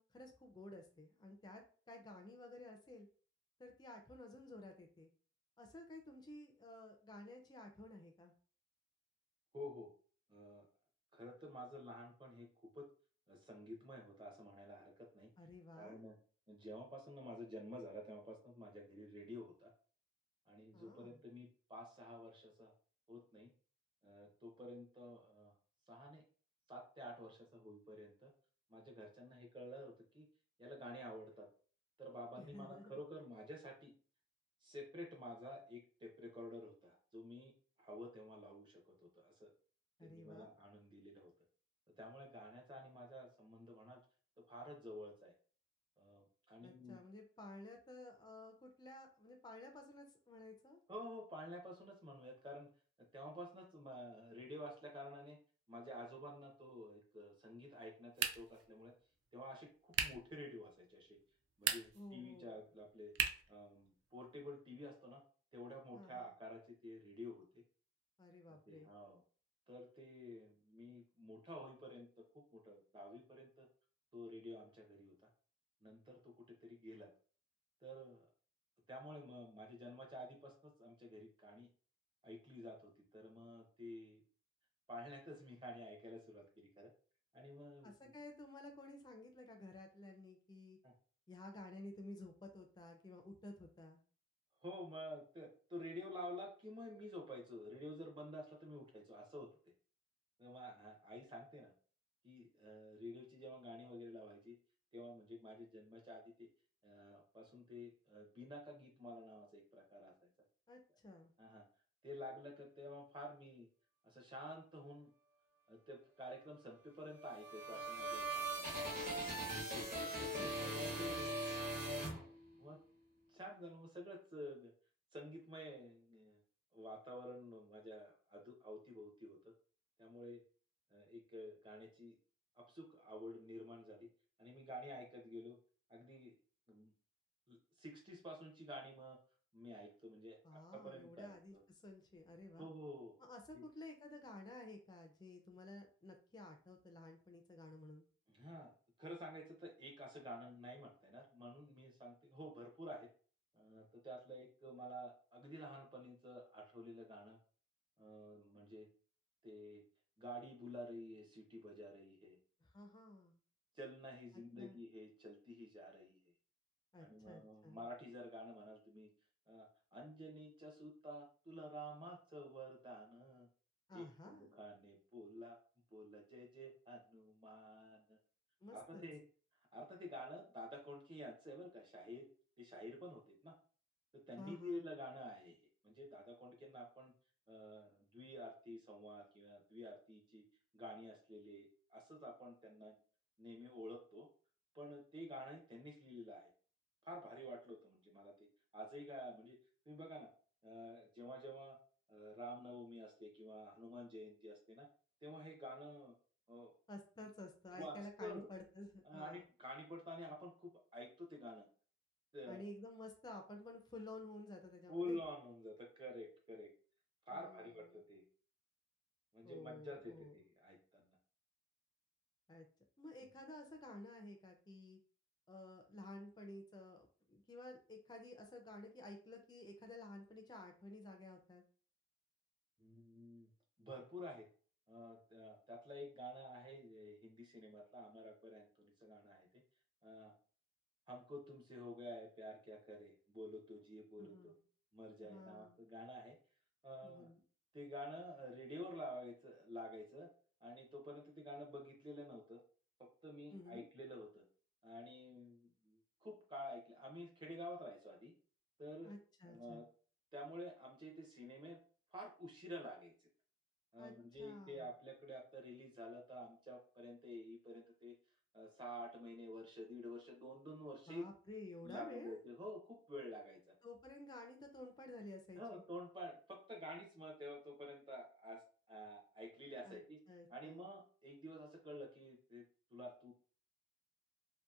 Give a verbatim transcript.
खरंच खूप गोड असते आणि त्यात काय गाणी वगैरे असेल, तर ती आठवण अजून जोरात येते. असं काही तुमची अ, गाण्याची आठवण आहे का? हो, हो. अ, खरं तर माझं लहानपण हे खूपच अ, संगीतमय होतं असं म्हणायला हरकत नाही. अरे वाह! कारण अ, जेव्हापासून माझा जन्म झाला तेव्हापासूनच माझ्या घरी रेडिओ होता आणि हां. जोपर्यंत मी पाच सहा वर्षाचा होत नाही अ, तोपर्यंत अ, सहा नाही सात ते आठ वर्षाचा होईपर्यंत माझ्या घरच्यांना हे कळलं होतं, की याला गाणी आवडतात. तर बाबांनी मला खरोखर माझ्यासाठी सेपरेट माझा एक टेप रेकॉर्डर होता, जो मी हवं तेव्हा लावू शकत होतो, असं त्यांनी अरे मला वाह! आणून दिलेलं होतं. तर त्यामुळे गाण्याचा आणि माझा संबंध म्हणाल तर फारच जवळचा आहे. अ, आणि अच्छा, म्हणजे पाळण्यात अ, कुठल्या म्हणजे पाळण्यापासूनच म्हणायचं? हो, हो. पाळण्यापासूनच म्हणूयात. कारण तेव्हापासूनच म रेडिओ असल्या कारणाने माझ्या आजोबांना तो एक अ, संगीत ऐकण्याचा शौक असल्यामुळे तेव्हा असे खूप मोठे रेडिओ असायचे असे. म्हणजे हो, टीव्हीच्या हो. आपले पोर्टेबल टीव्ही असतो ना, तेवढ्या मोठ्या हां. आकाराचे ते रेडिओ होते. अरे तर ते बापरे! हो. तर ते मी मोठा होईपर्यंत खूप मोठा दहावी पर्यंत तो रेडिओ आमच्या घरी होता. नंतर तो कुठेतरी गेला. तर अ, त्यामुळे मग माझ्या जन्माच्या आधीपासूनच आमच्या घरी गाणी ऐकली जात होती. तर मग ते पाळण्यातच मी गाणी ऐकायला सुरुवात केली खरं आणि मग असं काय तुम्हाला कोणी सांगितलं का घरातल्यांनी, की ह्या गाण्याने तुम्ही झोपत होता किंवा उठत होता? हो, मग त तो रेडिओ लावला, की मग मी झोपायचो. रेडिओ जर बंद असला, तर मी उठायचो. असं होतं ते. तर मग आ आई सांगते ना, की अ, रेडिओची जेव्हा गाणी वगैरे लावायची, तेव्हा म्हणजे माझ्या जन्माच्या आधी ते अ, पासून ते अ, बिना का गीतमाला नावाचा एक प्रकार असायचा. अच्छा. हां, हां. ते लागलं का तेव्हा फार मी असं शांत होऊन अ, ते कार्यक्रम संपेपर्यंत ऐकायचो, असं माझी आई सांगते. तर मग ते मग छान झालं. मग सगळंच अ, संगीतमय अ, वातावरण माझ्या अधू अवती-भोवती होतं. त्यामुळे अ, एक अ, गाण्याची आपसूक आवड निर्माण झाली आणि मी गाणी ऐकत गेलो. अगदी अं, सिक्स्टीज पासूनची गाणी मग मी ऐकतो म्हणजे हां, आत्तापर्यंत एवढ्या ऐकतो. आधीपासूनची. अरे वाह! हो, हो, हो. मग असं ते कुठलं एखादं गाणं आहे का, जे तुम्हाला नक्की आठवतं लहानपणीचं गाणं म्हणून? हां, खरं सांगायचं तर एक असं गाणं नाही म्हणता येणार. म्हणून मी सांगते हो, भरपूर आहेत. अ, तर त्यातलं एक मला अगदी लहानपणीचं आठवलेलं गाणं अ, म्हणजे ते गाडी बुला रही है, सिटी बजा रही है. हां, हां. चलना ही अच्छा. जिंदगी है, चलती ही जा रही है. आणि अच्छा, मग अच्छा. मराठी जर गाणं म्हणाल तुम्ही अ, अंजनीच्या सुता तुला रामाचं वरदान, एक आहा! मुखाने बोला, बोला जय जय हनुमान. अर्थात हे मस्तच. अर्थात हे गाणं दादा कोंडके यांचं आहे बरं का. शाहीर ते शाहीर पण होते ना. तर त्यांनी हां, हां. लिहिलेलं गाणं आहे हे. म्हणजे दादा कोंडकेंना आपण अ, द्विअर्थी संवाद किंवा द्विअर्थीची गाणी असलेले असंच आपण त्यांना नेहमी ओळखतो. पण ते गाणं त्यांनीच लिहिलेलं आहे. फार भारी वाटलं होतं म्हणजे मला ते. आजही गा म्हणजे तुम्ही बघा ना, अ, जेव्हा-जेव्हा अ, रामनवमी असते किंवा हनुमान जयंती असते ना, तेव्हा हे गाणं अ, असतंच असतं. ऐकायला काणी वाजतं पडतं. अ, आणि हां. गाणी पडतं आणि आपण खूप ऐकतो ते गाणं. तर आणि एकदम मस्त आपण पण फुल ऑन होऊन जातो त्याच्यामध्ये. फुल ऑन होऊन जातं. Correct, correct. फार भारी वाटतं हं. ते. म्हणजे हो, मज्जाच येते हो. ते ऐकताना. अच्छा. मग हं. एखादं असं गाणं आहे का, की अ, लहानपणीचं किंवा एखादी असं गाणं, की ऐकलं की एखाद्या लहानपणीच्या आठवणी जाग्या होतात? अं, भरपूर आहेत. अ, त्या त्यातलं एक गाणं आहे अ, हिंदी सिनेमातलं अमर अकबर अँथोनीचं गाणं आहे ते. अ, हमको तुमसे हो गया है प्यार क्या करे, बोलो तो जिये हां, बोलो तो हां. मर जाये हां. नावाचं गाणं आहे. हं, अ, हं. ते गाणं रेडिओवर लावायचं लागायचं आणि तोपर्यंत ते गाणं बघितलेलं नव्हतं. फक्त मी हं, हं. ऐकलेलं होतं आणि खूप काळ ऐकलं. आम्ही खेडेगावात राहायचो आधी. तर अच्छा, अ, अच्छा. त्यामुळे आमच्या इथे सिनेमे फार उशिरा लागायचे. अ, म्हणजे ते अच्छा. आपल्याकडे आता रिलीज झालं तर आमच्यापर्यंत येईपर्यंत ते अ, सहा आठ महिने, वर्ष, दीड वर्ष, दोन दोन वर्षही बापरे! एवढा लागून वेळ? जायचे. हो, खूप वेळ लागायचा. तोपर्यंत गाणी तर तोंडपाठ झाली हो, असायची. तोंडपाठ फक्त गाणीच मग तेव्हा तोपर्यंत अस अ, ऐकलेली असायची अच्छा, आणि अच्छा. मग एक दिवस असं कळलं, की ते तुला तू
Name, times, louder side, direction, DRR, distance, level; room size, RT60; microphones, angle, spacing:
voice 1, 0.0-1.6 1.9-3.1 3.6-5.1 5.6-8.3 15.4-16.0 20.7-21.2 32.3-33.0 40.0-40.5 46.6-50.8 61.9-62.6 65.9-66.3 68.2-68.9 87.8-90.8 91.3-94.0 110.7-111.3 119.3-119.5 119.8-121.0 140.4-141.6 141.8-142.7 143.2-148.1 162.6-163.4 164.6-164.8 166.9-167.9 173.9-174.5 178.6-179.0 184.4-184.9 206.9-209.4 212.5-215.2 217.3-218.0 219.4-220.4 222.5-222.7 223.0-225.0 225.5-231.6 244.2-244.6 245.2-245.8 247.0-247.4 253.5-253.9 259.0-259.9 264.0-264.1 264.4-264.9 271.1-272.4 273.8-275.8 279.8-280.0 280.3-280.9, left 2 dB, 20° left, 4 dB, 0.3 m, -54 dB
voice 2, 9.5-9.9 10.3-10.7 11.1-12.5 12.7-12.9 13.3-15.3 15.8-16.2 16.5-19.7 20.5-22.7 23.1-23.5 24.0-25.5 25.9-26.2 26.7-28.3 28.7-30.3 30.6-31.5 32.0-33.9 34.6-37.5 37.8-38.8 39.1-39.5 40.0-41.3 42.0-44.0 44.5-45.3 46.0-47.0 50.9-52.7 53.1-55.4 55.7-58.9 59.3-61.2 61.6-63.1 63.5-65.2 65.5-67.6 68.5-69.2 69.7-72.1 72.5-73.7 74.1-75.1 75.8-77.1 77.8-78.2 78.9-81.7 82.2-84.2 84.9-86.9 87.3-87.9 90.8-90.9 94.6-99.5 100.4-101.7 102.2-104.6 104.9-106.5 106.8-110.3 111.4-111.6 112.0-113.7 114.0-115.1 115.7-118.8 119.5-119.9 120.2-121.3 121.9-122.8 123.3-124.7 125.1-126.4 126.7-129.4 130.0-130.4 130.9-132.2 132.6-134.1 134.4-135.6 135.9-136.4 136.7-136.9 137.5-139.2 139.5-140.4 140.7-141.6 142.6-143.2 143.5-143.6 148.3-148.7 149.0-153.1 153.5-157.4 158.0-158.9 159.4-159.8 160.2-162.4 163.7-166.2 167.0-169.1 169.5-173.5 173.9-175.6 175.9-178.2 178.7-179.2 179.7-182.3 182.6-183.6 184.1-185.6 185.8-187.1 187.5-190.4 190.7-193.0 193.4-194.3 194.7-196.5 197.0-198.5 198.7-199.6 199.9-200.3 200.6-201.8 202.1-204.9 205.2-206.1 206.5-206.7 207.7-208.5 209.0-211.7 212.3-212.6 214.9-216.7 217.3-218.2 219.3-221.2 232.8-233.5 233.8-234.5 234.9-239.6 240.0-240.3 241.1-244.5 244.9-246.4 246.8-247.3 247.7-250.3 250.6-252.6 253.0-254.4 254.8-258.3 258.8-259.1 259.4-259.8 260.3-261.8 262.1-263.1 263.9-268.1 268.5-271.2 271.8-273.7 275.6-278.6 278.9-280.2 280.5-282.6 282.9-283.3, equal, 25° right, 1 dB, 0.6 m, -51 dB
sound 1, 58.2-58.7 59.9-60.3 61.5-62.1 63.1-63.5, right 7 dB, 70° right, 0.3 m, -37 dB
sound 2, 117.2-122.8, right 1 dB, 45° right, 0.9 m, -41 dB
2.7 x 2.4 x 2.3 m, 0.42 s
head